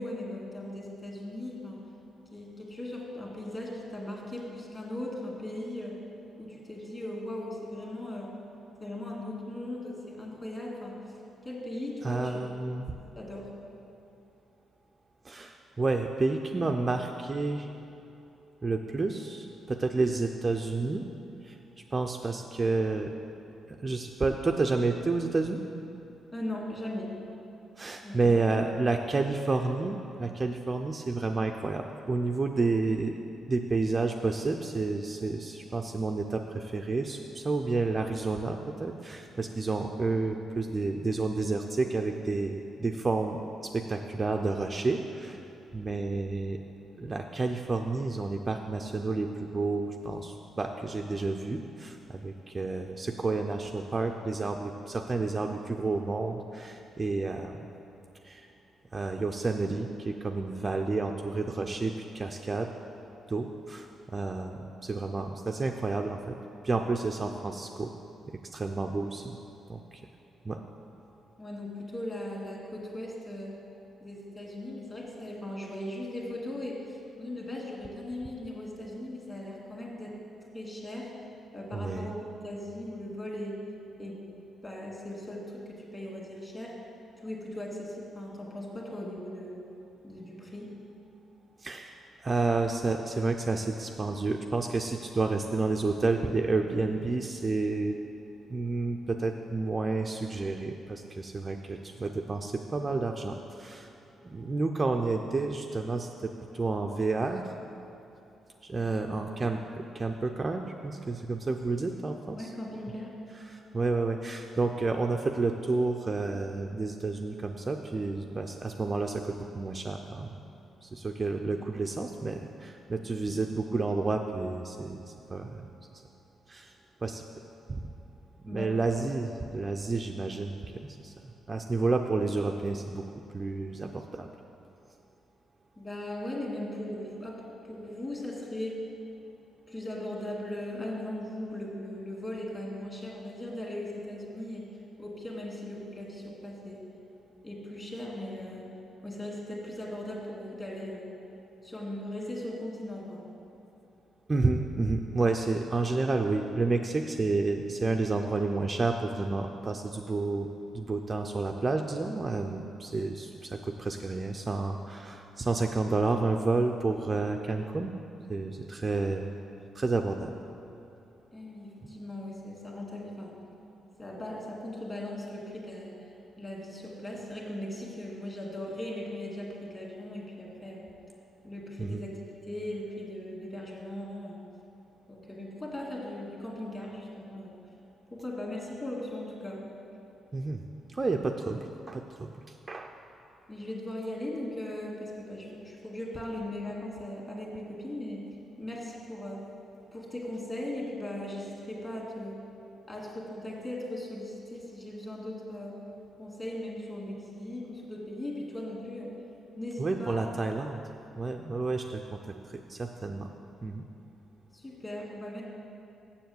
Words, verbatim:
En termes des États-Unis, enfin, quelque chose, un paysage qui t'a marqué plus qu'un autre, un pays où tu t'es dit waouh, wow, c'est vraiment, euh, c'est vraiment un autre monde, c'est incroyable. Enfin, quel pays toi Euh, tu adores? ouais, pays qui m'a marqué le plus, peut-être les États-Unis. Je pense parce que, je sais pas, toi t'as jamais été aux États-Unis? Euh, non, jamais. Mais euh, la Californie, la Californie, c'est vraiment incroyable. Au niveau des, des paysages possibles, c'est, c'est, c'est- je pense que c'est mon état préféré. Ça ou bien l'Arizona peut-être, parce qu'ils ont eux plus des, des zones désertiques avec des, des formes spectaculaires de rochers. Mais la Californie, ils ont les parcs nationaux les plus beaux, je pense, bah, que j'ai déjà vus, avec euh, Sequoia National Park, les arbres, les- certains des arbres les plus gros au monde, et euh, euh, Yosemite, qui est comme une vallée entourée de rochers puis de cascades d'eau. Euh, c'est vraiment, c'est assez incroyable en fait. Puis en plus, il y a San Francisco, extrêmement beau aussi. Donc, euh, ouais. Ouais, donc plutôt la, la côte ouest euh, des États-Unis. Mais c'est vrai que c'est, enfin, je voyais juste des photos et moi, de base, j'aurais bien aimé venir aux États-Unis, mais ça a l'air quand même d'être très cher euh, par rapport Ouais. aux pays d'Asie où le vol est, est- bah, c'est le seul truc que tu payes, on va dire, cher. Tout est plutôt accessible. Enfin, t'en penses quoi, toi, au niveau de, de- du prix? Euh, ça- c'est vrai que c'est assez dispendieux. Je pense que si tu dois rester dans des hôtels ou des Airbnb, c'est hmm, peut-être moins suggéré parce que c'est vrai que tu vas dépenser pas mal d'argent. Nous, quand on y était, justement, c'était plutôt en V R, euh, en camp, camper car, je pense que c'est comme ça que vous le dites en Ouais, France. camping-car. Ouais, ouais, ouais. Donc, euh, on a fait le tour euh, des États-Unis comme ça, puis ben, à ce moment-là, ça coûte beaucoup moins cher quand même. C'est sûr que le coût de l'essence, mais, mais tu visites beaucoup d'endroits, puis c'est c'est pas, c'est ça, pas si peu. Mais D'accord. l'Asie, l'Asie, j'imagine que c'est ça. À ce niveau-là, pour les Européens, c'est beaucoup plus abordable. Bah ouais, mais même pour, ah, pour, pour vous, ça serait plus abordable. Ah non, vous, le, le- le vol est quand même moins cher, on va dire, d'aller aux États-Unis. Et au pire, même si le coût de la vie sur place est, est plus cher, mais euh, ouais, c'est vrai que c'est peut-être plus abordable pour vous d'aller euh, sur le, rester sur le continent, quoi. Mhm, mhm. Ouais, c'est en général oui. Le Mexique, c'est c'est un des endroits les moins chers pour vraiment passer du beau du beau temps sur la plage, disons. Euh, c'est ça coûte presque rien, cent cent cinquante dollars un vol pour euh, Cancun. C'est c'est très très abordable. Et oui, effectivement, oui, c'est- ça rentabilise, enfin, ça, ba- ça contrebalance le prix de la, la vie sur place. C'est vrai que le Mexique, euh, moi j'adorerais, mais bon, il y a déjà le prix de l'avion et puis après euh, le prix des Mhm. activités, le prix de l'hébergement. Donc, euh, mais pourquoi pas faire du, du camping-car, justement. euh, Pourquoi pas? Merci pour l'option en tout cas. Mhm. Ouais, il y a pas de trouble, pas de trouble. Mais je vais devoir y aller, donc, euh, parce que bah, je, je- faut que je parle de mes vacances euh, avec mes copines. Mais merci pour, euh, pour tes conseils. Et puis, bah, j'hésiterai pas à te, à te recontacter, à te solliciter si j'ai besoin d'autres euh, conseils, même sur le Mexique ou sur d'autres pays. Et puis, toi non plus, euh, Oui, n'hésite pour la pas. Thaïlande. Ouais, ouais, ouais, je te contacterai certainement. Mhm. Super. Bon, bah,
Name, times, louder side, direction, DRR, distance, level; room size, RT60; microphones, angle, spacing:
voice 1, 0.0-1.8 2.3-6.0 6.4-8.3 8.8-11.0 11.4-12.4 13.2-13.5 26.3-27.1 28.0-28.2 71.4-73.5 74.0-80.2 80.5-81.1 81.5-83.6 84.0-84.2 84.6-86.8 87.2-89.6 90.0-90.7 112.3-113.1 128.5-128.7 135.8-138.8 139.7-144.7 145.0-146.8 147.4-148.7 149.0-151.1 151.6-153.2 171.3-173.3 174.0-176.0 176.4-180.9 181.4-184.4 185.1-187.5 188.1-189.6 193.5-198.2 198.6-199.4 199.9-202.4 202.9-205.8 206.2-209.1 209.6-210.2 214.5-215.4, left 1 dB, 20° left, -2 dB, 2.0 m, -38 dB
voice 2, 12.0-12.9 15.2-17.7 18.6-21.1 21.4-21.6 21.9-23.1 23.7-25.6 27.8-33.2 33.5-45.4 45.7-46.6 47.0-57.7 58.2-58.5 58.9-62.7 63.3-66.4 66.6-67.9 68.5-69.4 69.7-70.0 70.4-70.6 81.7-82.1 91.6-92.0 92.2-97.9 98.5-103.9 104.2-107.6 108.6-109.6 109.9-112.5 113.3-120.3 120.8-125.7 126.5-126.7 127.0-127.2 127.7-127.8 128.4-130.6 131.0-133.0 133.3-134.3 154.3-160.5 160.7-167.9 168.3-169.3 169.7-170.3 181.8-182.1 190.3-190.6 190.9-192.9 209.8-210.9 211.2-212.3 212.7-213.3 213.6-213.9, right 3 dB, 25° right, 3 dB, 0.4 m, -30 dB
7.2 x 7.0 x 7.7 m, 2.7 s
cardioid pair, 130°, 0 cm